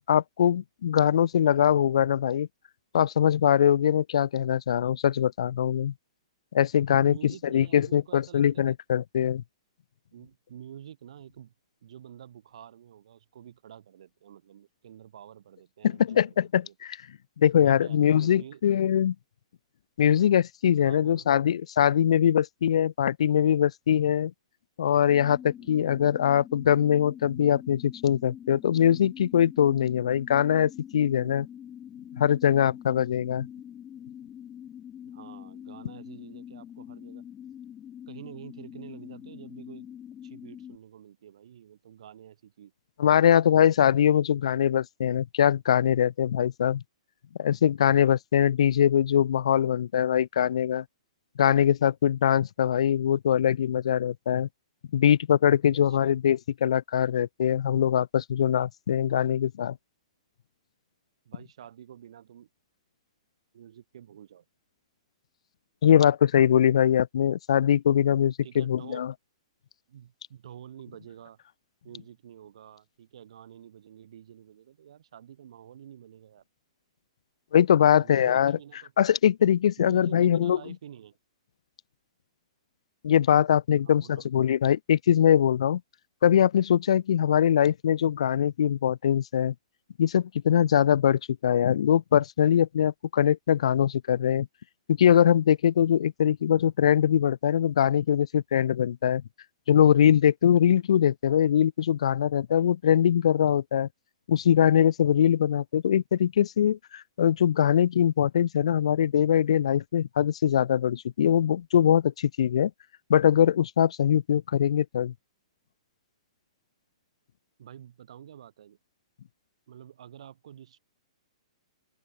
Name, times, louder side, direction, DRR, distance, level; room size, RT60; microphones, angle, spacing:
voice 1, 0.1-2.5 2.9-5.9 6.5-9.4 15.8-17.0 17.4-19.1 20.0-24.3 24.8-31.5 32.2-33.5 43.0-46.8 47.4-50.8 51.4-54.5 54.9-59.8 65.8-69.1 77.5-78.6 79.0-80.6 83.0-85.8 86.2-89.5 90.0-94.5 94.9-99.2 99.7-103.9 104.3-112.7 113.1-115.1, left 9 dB, 70° left, 0.5 m, -22 dB
voice 2, 7.0-8.8 10.1-11.5 11.8-16.8 17.6-18.6 20.8-21.3 25.6-26.0 35.0-37.3 38.1-40.0 40.2-42.7 55.7-56.1 61.3-62.5 63.5-64.5 68.4-69.1 69.9-71.4 71.8-76.4 77.8-78.9 79.8-81.2 83.8-84.3 117.6-118.8 119.7-120.8, right 10 dB, 65° right, 7.2 m, -48 dB
sound 1, 25.1-40.8, left 9 dB, 15° left, 0.7 m, -44 dB
open air
hypercardioid pair, 155°, 3 cm